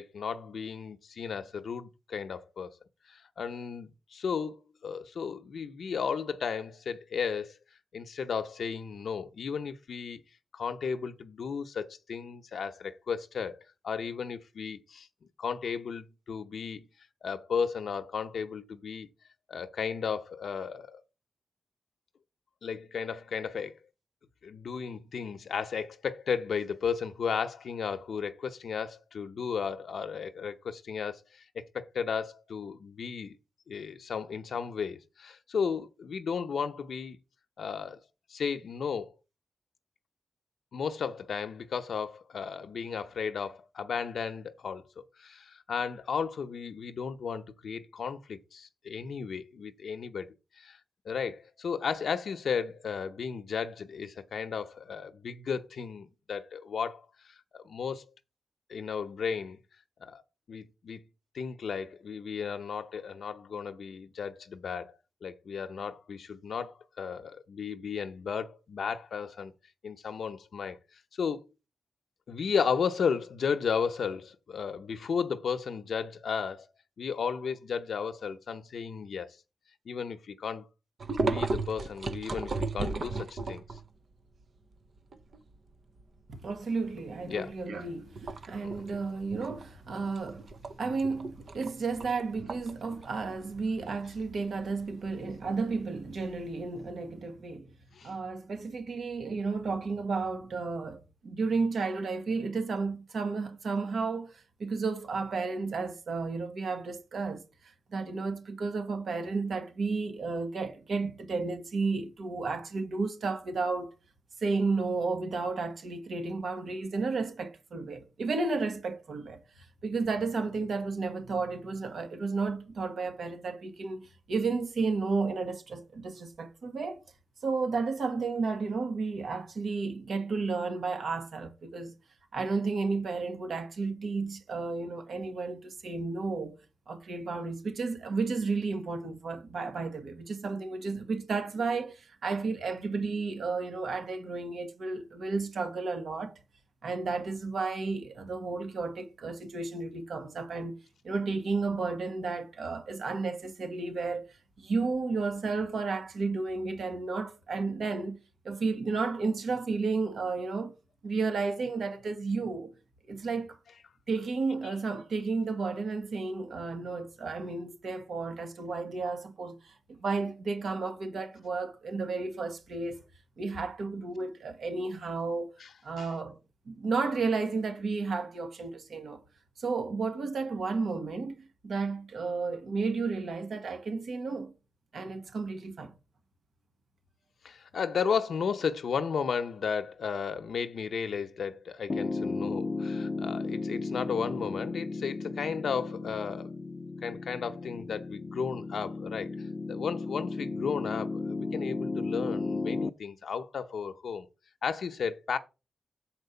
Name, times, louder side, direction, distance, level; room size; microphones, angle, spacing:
voice 1, 0.0-2.8 3.1-7.6 7.9-10.2 10.5-15.1 15.4-16.9 17.2-19.1 19.5-21.0 22.6-23.8 24.4-33.4 33.7-37.2 37.6-38.0 38.3-39.1 40.7-44.8 45.2-50.3 50.6-50.8 51.0-58.0 58.7-59.6 60.0-60.2 60.5-61.0 61.3-69.5 69.8-71.4 72.3-76.7 77.0-79.4 79.9-80.7 81.2-83.8 87.3-87.6 88.7-88.8 97.9-98.1 164.6-164.7 175.6-175.7 176.0-176.1 187.4-196.5 197.0-204.3 204.6-205.4, left 6 dB, 80° left, 0.7 m, -34 dB
sound 1, 81.0-83.9 84.4-84.5 84.8-86.0 86.4-86.7 87.1-87.6 88.1-96.8, right 3 dB, 60° right, 0.6 m, -35 dB
voice 2, 86.3-97.7 98.0-113.9 114.4-127.0 127.4-131.9 132.3-136.5 136.9-146.3 146.8-150.7 151.0-154.2 154.6-158.2 158.4-160.7 161.0-162.7 163.1-163.6 164.1-173.0 173.4-175.5 175.8-176.4 176.7-179.2 179.6-184.5 184.9-185.9, right 4 dB, 80° right, 1.5 m, -32 dB
Piano, 191.9-202.9, left 3 dB, 35° left, 0.5 m, -34 dB
7.3 x 4.5 x 6.8 m
wide cardioid pair, 120°, 0 cm